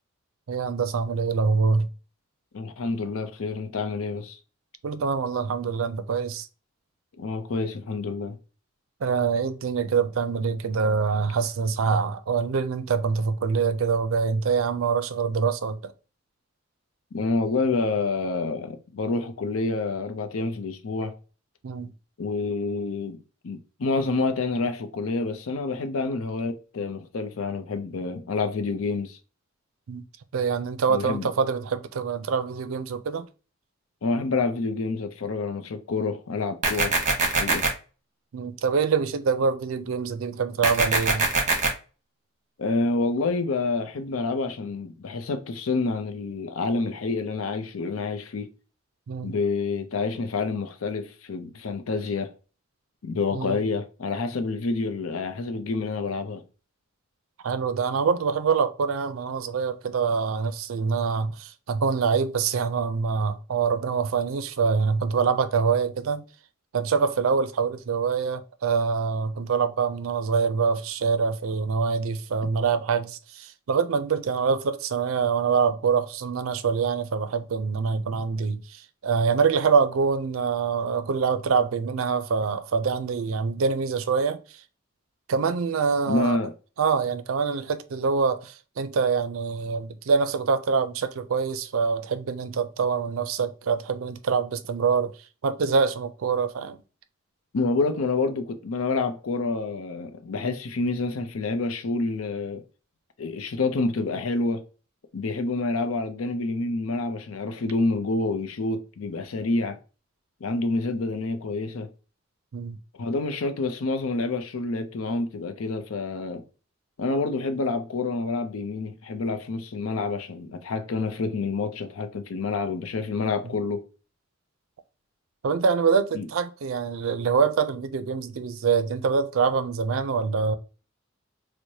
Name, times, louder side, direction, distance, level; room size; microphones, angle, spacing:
voice 1, 0.5-1.9 4.8-6.5 9.0-15.9 21.6-21.9 29.9-30.0 30.3-33.3 38.3-41.3 49.1-49.3 53.3-53.6 57.4-66.2 66.7-84.4 85.3-86.4 86.8-95.1 95.4-96.8 112.5-112.8 125.4-130.6, right 5 dB, 80° right, 0.4 m, -25 dB
voice 2, 2.5-4.4 7.2-8.4 17.1-21.1 22.2-29.2 30.9-31.3 34.0-37.0 37.2-37.7 42.6-48.5 49.2-52.3 53.0-56.4 86.1-86.5 97.5-102.6 103.2-104.6 105.1-109.8 110.4-111.9 113.0-116.4 117.0-123.8 126.1-126.3, left 3 dB, 85° left, 0.5 m, -28 dB
sound 1, 36.6-37.7 40.6-41.7, right 3 dB, 35° right, 0.9 m, -22 dB
4.6 x 2.1 x 2.7 m
head